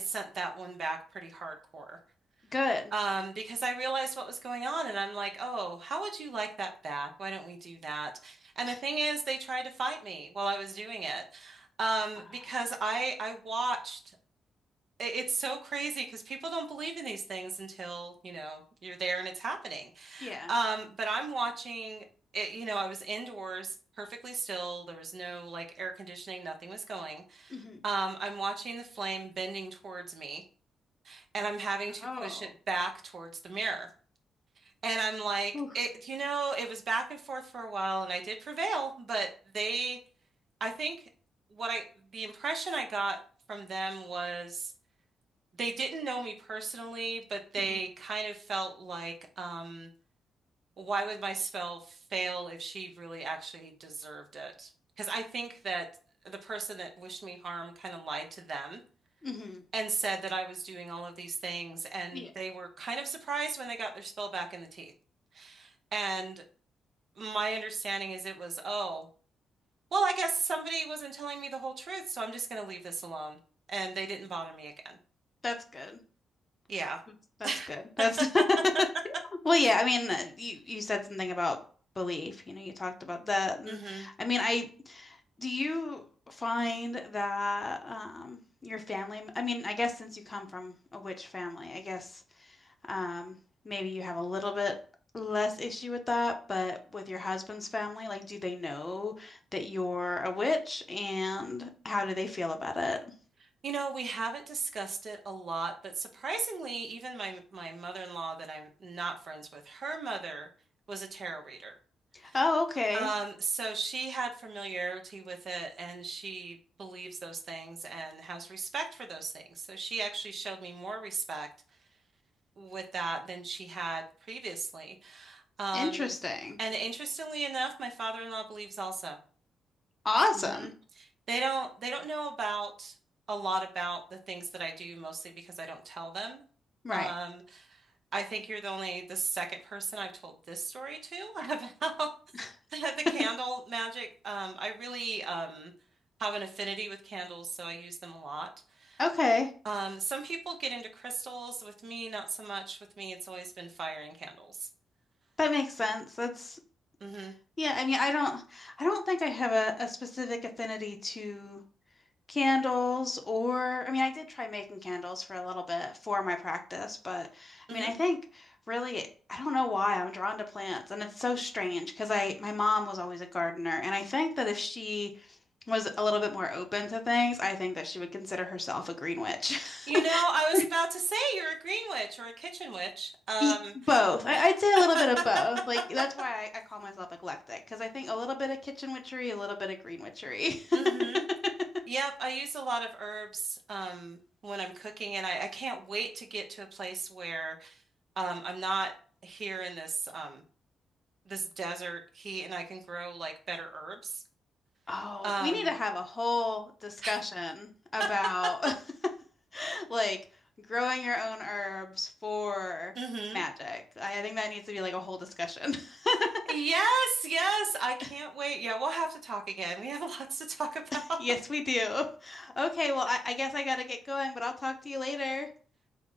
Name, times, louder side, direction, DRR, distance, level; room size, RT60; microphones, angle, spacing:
voice 1, 0.0-2.0 2.9-14.0 15.0-22.0 22.3-30.4 31.1-33.9 34.8-39.3 39.5-40.0 40.6-41.1 41.5-41.8 42.1-43.2 43.5-44.7 45.6-49.9 50.8-54.7 55.0-55.8 56.2-58.8 59.7-64.9 65.3-66.4 67.2-69.1 69.9-73.4 73.7-75.0 76.7-77.0 77.4-77.7 78.2-78.3 83.7-84.1 103.6-110.5 110.9-111.7 112.9-121.5 122.6-126.1 126.6-129.2 130.5-130.7 131.0-132.9 133.3-136.4 136.9-137.7 138.1-142.1 142.7-145.7 146.2-148.5 148.8-149.0 149.6-154.7 157.0-157.3 167.7-167.9 179.6-183.7 184.3-184.4 184.9-185.0 190.7-191.2 191.9-197.8 198.2-198.9 199.2-200.4 201.3-204.2 205.2-205.6 207.0-207.2 213.0-213.4 216.5-220.8, right 3 dB, 55° right, 4 dB, 0.6 m, -35 dB
voice 2, 2.5-2.9 8.7-8.8 20.2-20.5 27.5-27.8 32.0-32.5 35.5-35.7 47.7-47.8 59.2-59.6 62.1-62.3 75.4-76.0 77.4-78.6 79.0-79.1 79.4-81.6 82.0-92.2 92.9-93.4 93.6-94.7 95.1-103.1 112.3-113.1 125.7-126.6 130.0-130.7 136.8-137.1 142.4-142.5 149.0-149.5 155.4-156.6 157.6-161.6 162.3-175.1 175.7-180.2 180.5-180.6 183.4-183.5 183.9-190.8 191.4-191.5 204.9-208.7 209.5-210.2 210.7-212.9 213.3-216.3 221.2-225.5, left 3 dB, 30° left, 5 dB, 0.6 m, -31 dB
3.5 x 2.0 x 3.8 m, 0.41 s
cardioid pair, 75°, 0 cm